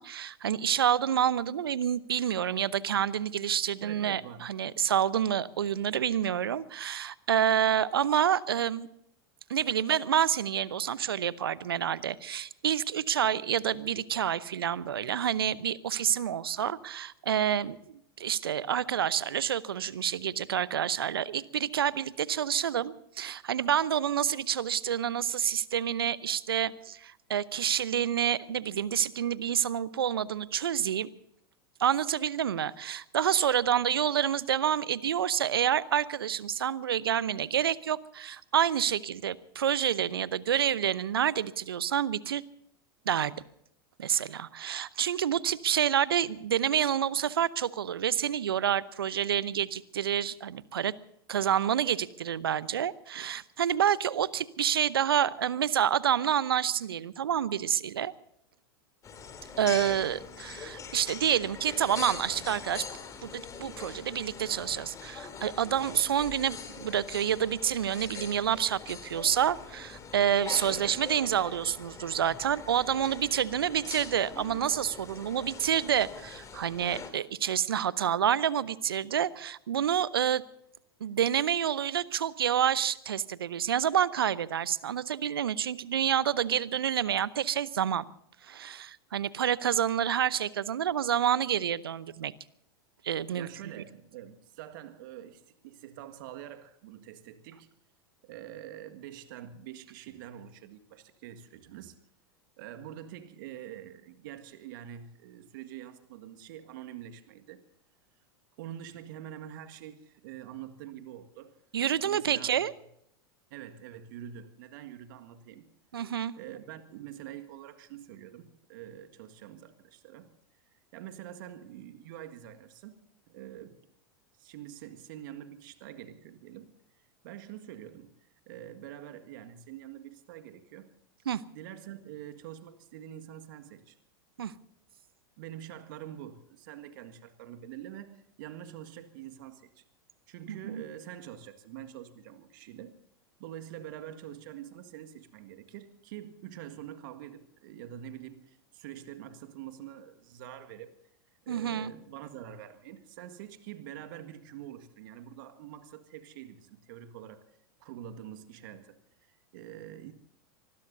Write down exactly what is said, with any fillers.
Hani, işe aldın mı almadın mı emin bilmiyorum ya da kendini geliştirdin Evet, evet, mi, hani, maalesef. saldın mı oyunları bilmiyorum. Eee, ama, emm, ne bileyim ben ben senin yerinde olsam şöyle yapardım herhâlde. İlk üç ay ya da bir iki ay filan, böyle, hani, bir ofisim olsa, emm, işte, arkadaşlarla şöyle konuşurum, işe girecek arkadaşlarla. İlk bir iki ay birlikte çalışalım. Hani, ben de onun nasıl bir çalıştığını, nasıl sistemini, işte, eee, kişiliğini, ne bileyim, disiplinli bir insan olup olmadığını çözeyim. Anlatabildim mi? Daha sonradan da yollarımız devam ediyorsa eğer, "Arkadaşım sen buraya gelmene gerek yok. Aynı şekilde projelerini ya da görevlerini nerede bitiriyorsan bitir." derdim mesela. Çünkü bu tip şeylerde deneme yanılma bu sefer çok olur ve seni yorar, projelerini geciktirir, hani, para kazanmanı geciktirir bence. Hani, belki o tip bir şey daha, eee, mesela adamla anlaştın diyelim, tamam mı, birisiyle. Eee, işte, diyelim ki tamam anlaştık arkadaş, burada bu projede birlikte çalışacağız. Ay, adam son güne bırakıyor ya da bitirmiyor, ne bileyim, yalap şap yapıyorsa, eee, sözleşme de imzalıyorsunuzdur zaten. O adam onu bitirdi mi bitirdi ama nasıl, sorumlu mu bitirdi, hani, eee, içerisinde hatalarla mı bitirdi? Bunu, eee, deneme yoluyla çok yavaş test edebilirsin. Ya, zaman kaybedersin, anlatabildim mi? Çünkü dünyada da geri dönülemeyen tek şey zaman. Hani, para kazanılır, her şey kazanılır ama zamanı geriye döndürmek, eee, Ya, mümkün değil. şöyle, eee, biz zaten, eee, isti istihdam sağlayarak bunu test ettik. Eee, beşten beş kişiden oluşuyordu ilk baştaki sürecimiz. Eee, burada tek, eee, gerçe yani, eee, sürece yansıtmadığımız şey anonimleşmeydi. Onun dışındaki hemen hemen her şey, eee, anlattığım gibi oldu. Yürüdü mü Mesela peki? Evet, evet yürüdü. Neden yürüdü anlatayım. Hı hı. Eee, ben mesela ilk olarak şunu söylüyordum, eee, çalışacağımız arkadaşlara. Ya, mesela sen U I designer'sın. Eee, şimdi se senin yanına bir kişi daha gerekiyor diyelim. Ben şunu söylüyordum, eee, beraber yani senin yanına birisi daha gerekiyor. Hıh. Dilersen, eee, çalışmak istediğin insanı sen seç. Hıh. Benim şartlarım bu. Sen de kendi şartlarını belirle ve yanına çalışacak bir insan seç. Hı Çünkü, hı. eee, sen çalışacaksın, ben çalışmayacağım o kişiyle. Dolayısıyla beraber çalışacağın insanı senin seçmen gerekir ki üç ay sonra kavga edip, eee, ya da ne bileyim süreçlerin aksatılmasına zarar verip, Hı eee, hı. bana zarar vermeyin. Sen seç ki beraber bir küme oluşturun. Yani burada maksat hep şeydi bizim teorik olarak kurguladığımız iş hayatı. Eee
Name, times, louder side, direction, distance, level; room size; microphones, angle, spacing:
voice 1, 0.0-8.9 9.5-31.1 31.8-42.4 43.1-43.4 44.0-50.9 51.3-58.1 59.6-62.9 63.2-80.4 81.0-88.0 88.4-92.3 93.0-93.5 111.7-112.7 115.9-116.3 131.3-131.4 134.4-134.5 140.6-140.8 151.5-151.9, right 9 dB, 75° right, 0.8 m, -28 dB
voice 2, 3.8-4.5 59.9-60.2 93.3-97.7 98.2-101.9 102.6-107.6 108.6-111.5 112.0-112.5 113.5-115.7 116.4-120.3 120.9-123.8 124.4-126.7 127.2-131.0 131.5-134.0 135.4-139.8 140.3-143.0 143.4-151.0 151.4-157.4 157.8-159.0 159.3-160.1, right 11 dB, 60° right, 1.8 m, -45 dB
sound 1, 59.0-77.1, left 6 dB, 25° left, 3.1 m, -43 dB
25.5 x 20.5 x 2.7 m
figure-of-eight pair, 90°, 13 cm